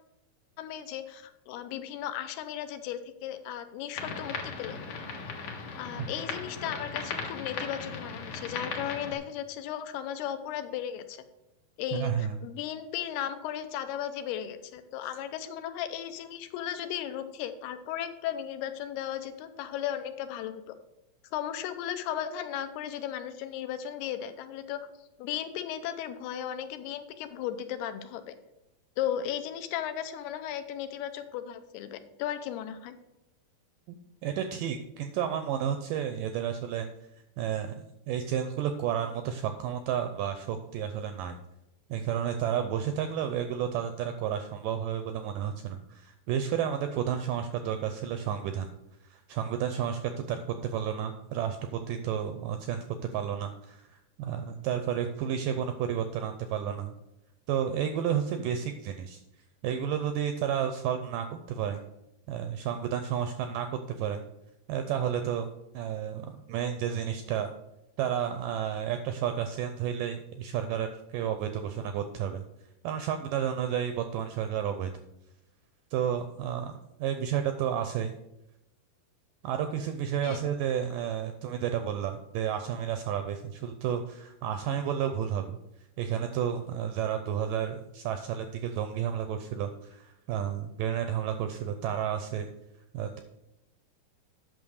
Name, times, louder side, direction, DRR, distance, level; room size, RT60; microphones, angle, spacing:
voice 1, 0.6-4.8 5.8-11.2 11.8-20.6 21.3-24.8 25.2-28.4 29.0-33.0 80.2-80.4, left 10 dB, 90° left, 9 dB, 2.8 m, -36 dB
sound 1, 4.0-9.1, left 5 dB, 65° left, 2.7 m, -37 dB
voice 2, 11.9-12.4 33.9-34.0 34.2-36.9 37.4-41.4 41.9-48.7 49.1-52.8 53.1-56.9 57.5-59.2 59.6-61.8 62.3-64.2 64.7-65.5 65.7-67.5 68.0-72.4 72.8-74.9 75.9-78.1 79.4-85.6 86.0-92.5 92.9-93.2, right 9 dB, 85° right, 8 dB, 1.9 m, -31 dB
9.0 x 6.2 x 6.5 m, 0.90 s
omnidirectional pair, 4.5 m